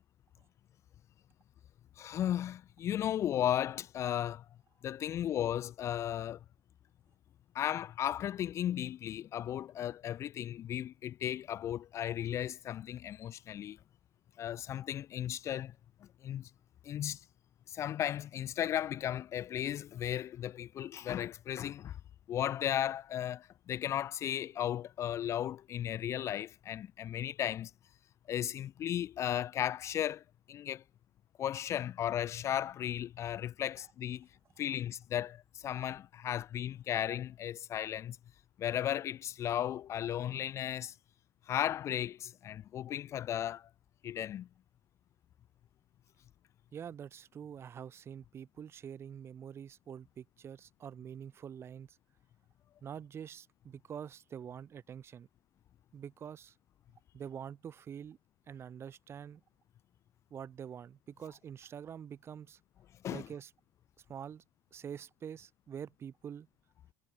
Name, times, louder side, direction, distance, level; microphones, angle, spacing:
voice 1, 2.0-4.5 4.8-6.4 7.5-13.8 14.4-15.7 16.2-16.5 16.8-17.2 17.7-22.0 22.3-27.7 28.3-30.8 31.4-34.3 34.6-38.2 38.6-40.9 41.5-43.7 44.0-44.5 63.0-63.3, left 11 dB, 40° left, 0.7 m, -35 dB
voice 2, 46.7-51.9 52.8-55.3 55.9-56.5 57.1-58.2 58.5-59.4 60.3-62.6 63.1-63.5 64.1-64.4 64.7-66.5, right 8 dB, 35° right, 2.3 m, -46 dB
hypercardioid pair, 80°, 8 cm